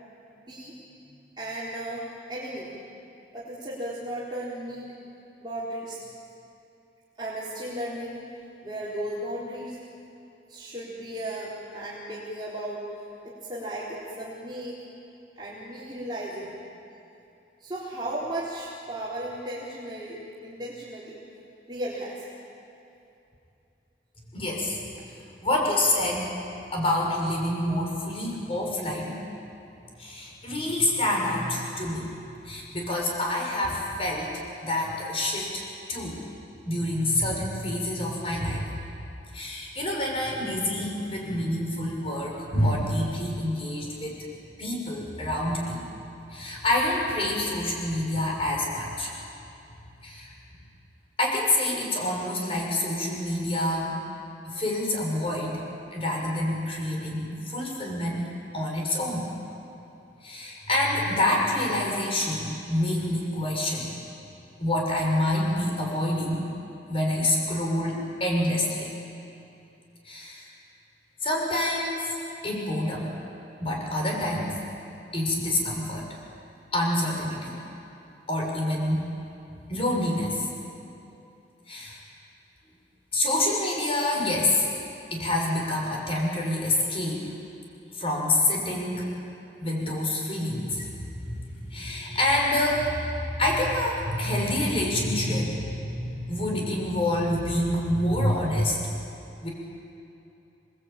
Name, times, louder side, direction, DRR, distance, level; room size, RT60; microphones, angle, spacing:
voice 1, 0.3-0.7 1.4-2.7 3.3-4.9 5.4-6.1 7.2-8.2 8.6-9.8 10.5-12.9 13.2-14.8 15.4-16.5 17.6-21.2 21.7-22.3 25.0-25.1, right 1 dB, 25° right, -8 dB, 4.2 m, -35 dB
voice 2, 24.3-24.8 25.4-26.3 26.7-29.2 30.0-32.1 32.4-35.6 35.9-36.2 36.6-38.7 39.3-44.2 44.6-45.8 46.3-49.1 50.0-50.3 51.2-54.0 54.4-55.6 55.9-58.3 58.5-59.3 60.2-63.9 64.6-66.4 66.9-68.9 70.0-70.5 71.2-72.1 72.4-73.1 73.6-74.6 75.1-76.1 76.7-77.6 78.3-79.2 79.7-80.5 81.7-82.0 83.1-84.6 85.1-87.3 87.9-89.1 89.6-93.0 93.4-98.8 99.4-99.5, left 1 dB, 30° left, -1 dB, 6.4 m, -27 dB
28.5 x 21.5 x 9.1 m, 2.7 s
head